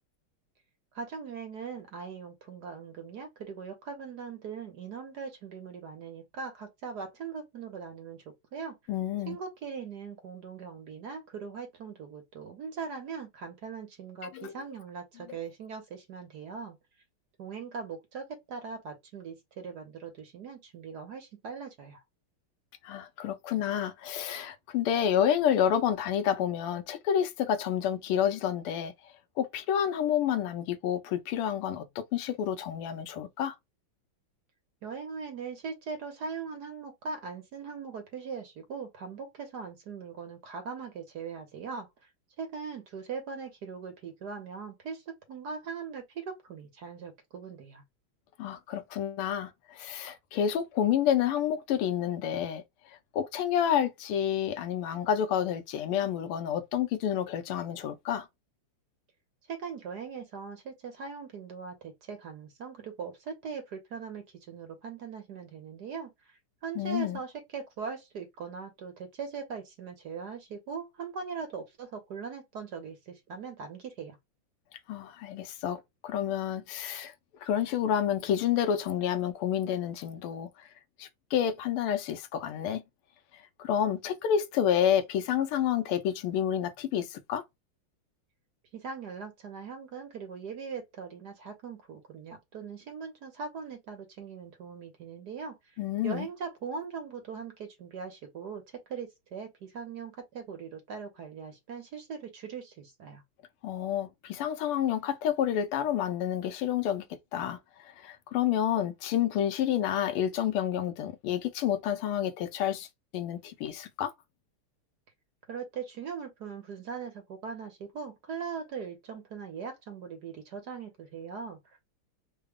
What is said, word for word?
가족여행은 아이용품과 응급약, 그리고 역할 분담 등 인원별 준비물이 많으니까 각자 맡은 부분으로 나누면 좋고요. 음, 친구끼리는 공동 경비나 그룹 활동 도구, 또 혼자라면 간편한 짐과 비상 연락처를 신경 쓰시면 돼요. 동행과 목적에 따라 맞춤 리스트를 만들어 두시면 준비가 훨씬 빨라져요. 아, 그렇구나. 근데 여행을 여러 번 다니다 보면 체크리스트가 점점 길어지던데 꼭 필요한 항목만 남기고 불필요한 건 어떤 식으로 정리하면 좋을까? 여행 후에는 실제로 사용한 항목과 안 쓴 항목을 표시하시고, 반복해서 안 쓴 물건은 과감하게 제외하세요. 최근 두세 번의 기록을 비교하면 필수품과 상한별 필요품이 자연스럽게 구분돼요. 아, 그렇구나. 계속 고민되는 항목들이 있는데 꼭 챙겨야 할지 아니면 안 가져가도 될지 애매한 물건은 어떤 기준으로 결정하면 좋을까? 최근 여행에서 실제 사용 빈도와 대체 가능성, 그리고 없을 때의 불편함을 기준으로 판단하시면 되는데요. 음, 현지에서 쉽게 구할 수 있거나 또 대체재가 있으면 제외하시고, 한 번이라도 없어서 곤란했던 적이 있으시다면 남기세요. 아, 알겠어. 그러면 그런 식으로 하면 기준대로 정리하면 고민되는 짐도 쉽게 판단할 수 있을 것 같네. 그럼 체크리스트 외에 비상 상황 대비 준비물이나 팁이 있을까? 비상 연락처나 현금, 그리고 예비 배터리나 작은 구급약 또는 신분증 사본을 따로 챙기는 도움이 되는데요. 음, 여행자 보험 정보도 함께 준비하시고, 체크리스트에 비상용 카테고리로 따로 관리하시면 실수를 줄일 수 있어요. 어, 비상 상황용 카테고리를 따로 만드는 게 실용적이겠다. 그러면 짐 분실이나 일정 변경 등 예기치 못한 상황에 대처할 수 있는 팁이 있을까? 그럴 때 중요 물품은 분산해서 보관하시고, 클라우드 일정표나 예약 정보를 미리 저장해 두세요.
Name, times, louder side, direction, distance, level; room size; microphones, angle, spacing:
voice 1, 0.9-8.2 8.5-8.8 9.3-16.8 17.4-22.0 34.8-41.9 42.4-47.8 59.5-74.2 88.7-95.7 96.0-98.6 98.9-103.2 115.5-121.8, right 5 dB, 60° right, 1.3 m, -40 dB
voice 2, 8.9-9.4 14.3-14.5 22.8-28.9 29.4-33.6 48.4-58.3 66.8-67.2 74.9-77.1 77.4-80.7 81.0-82.8 83.6-87.4 95.8-96.3 103.6-107.1 107.3-112.9 113.1-114.1, left 9 dB, 85° left, 1.6 m, -29 dB
3.8 x 2.2 x 3.5 m
omnidirectional pair, 2.4 m